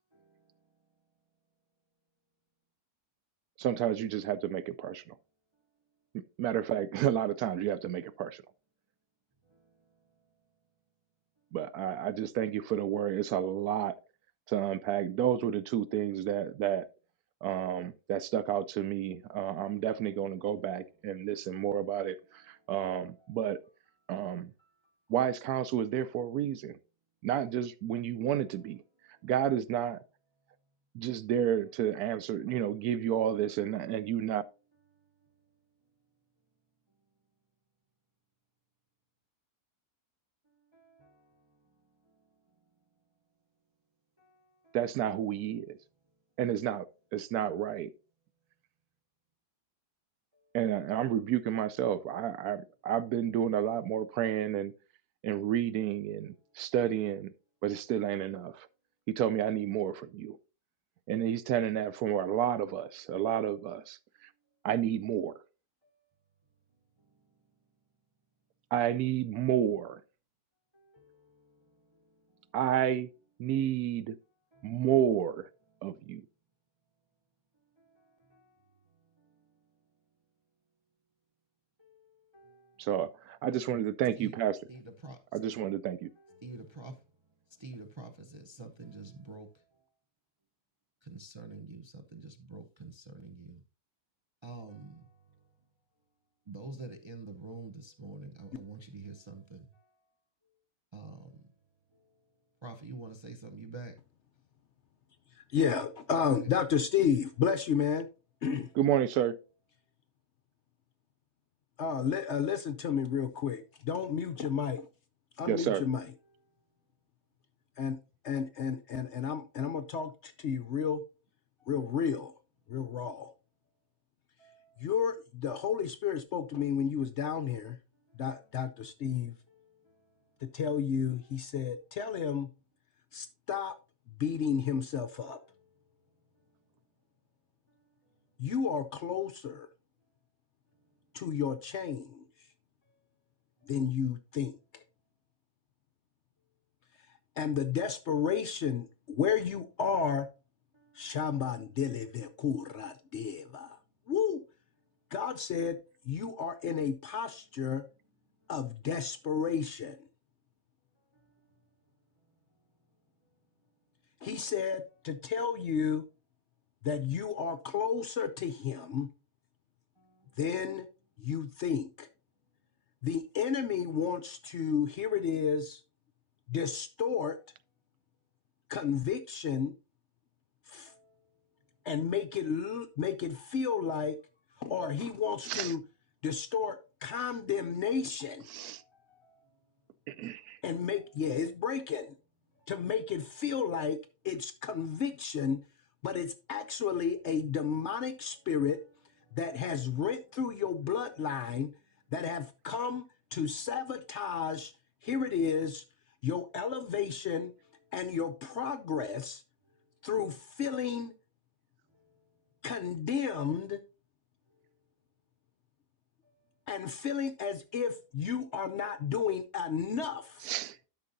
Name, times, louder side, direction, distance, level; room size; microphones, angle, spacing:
voice 1, 3.6-5.1 6.1-8.4 11.5-13.9 14.5-16.9 17.4-22.2 22.5-23.6 24.1-24.5 25.1-26.8 27.2-28.8 29.2-30.0 30.9-34.4 44.7-45.8 46.4-46.9 47.1-47.9 50.5-54.7 55.2-57.3 57.6-58.7 59.1-60.4 61.1-64.0 64.6-65.3 68.7-70.0 72.5-73.1 73.4-74.2 74.6-75.5 75.8-76.3 82.8-84.6 85.3-86.1 108.8-109.4 115.5-115.8 185.5-185.7 188.5-188.8 190.1-190.6 220.4-220.8, right 10 dB, 75° right, 1.0 m, -31 dB
voice 2, 40.7-41.2 44.2-44.3 44.6-44.8 65.8-65.9 70.7-71.5 74.5-74.7 78.3-78.4 81.8-82.7 84.2-84.4 84.7-85.2 86.2-87.0 87.6-89.5 91.0-93.6 94.4-95.1 96.5-99.7 100.9-101.4 102.6-103.9 106.3-106.5 124.4-124.7 129.5-129.8 150.7-151.1 180.9-181.1 189.1-189.3 192.6-192.7 216.3-216.4, right 3 dB, 45° right, 0.3 m, -47 dB
voice 3, 105.5-108.1 108.4-108.7 111.8-114.9 115.4-116.1 117.8-118.0 118.2-121.0 121.7-122.3 122.7-123.3 124.8-127.8 128.2-129.4 130.4-132.5 133.1-133.7 134.2-135.4 138.4-139.7 141.1-142.2 143.7-144.5 147.4-150.3 150.9-153.8 154.1-154.4 155.1-155.8 156.1-157.8 158.5-160.0 164.2-166.0 166.8-169.1 170.4-170.9 171.2-172.1 173.0-175.8 176.5-177.4 178.7-179.7 180.7-180.9 181.8-184.2 184.6-185.8 186.2-188.5 190.6-192.1 192.7-194.0 194.2-195.6 196.0-198.8 199.3-201.7 202.1-203.0 203.3-204.7 205.0-205.8 206.2-207.5 207.9-209.4 210.0-211.1 212.6-213.8 216.7-220.5, left 7 dB, 65° left, 0.7 m, -32 dB
12.0 x 5.8 x 2.6 m
omnidirectional pair, 1.8 m